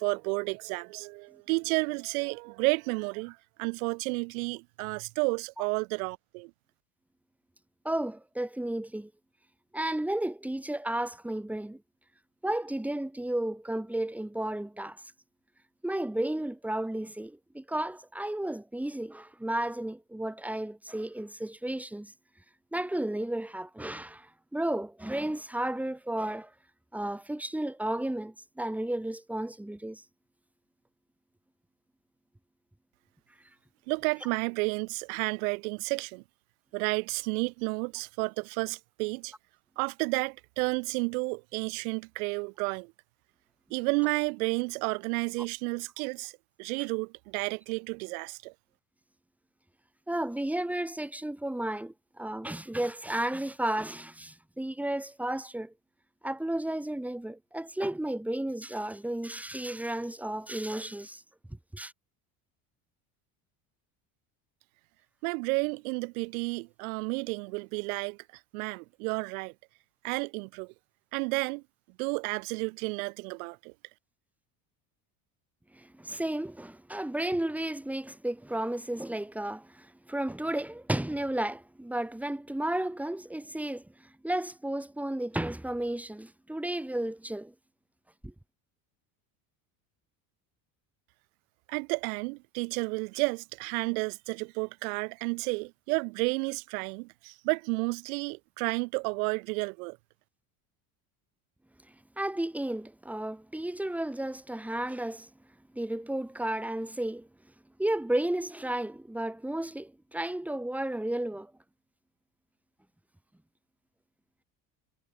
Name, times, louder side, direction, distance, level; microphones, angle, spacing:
voice 1, 0.0-6.5 33.9-36.2 36.7-39.3 39.8-42.9 43.7-46.3 46.6-48.5 65.2-68.2 68.5-69.5 70.0-70.7 71.1-71.6 72.0-73.7 91.7-100.0, right 30 dB, 90° right, 2.6 m, -31 dB
voice 2, 7.8-9.1 9.7-11.8 12.4-15.0 15.8-22.1 22.7-26.5 26.9-30.0 50.1-55.7 56.2-61.2 61.7-61.9 75.7-87.5 88.2-88.3 102.2-105.3 105.7-107.3 107.8-111.5, right 1 dB, 5° right, 1.3 m, -33 dB
supercardioid pair, 110°, 41 cm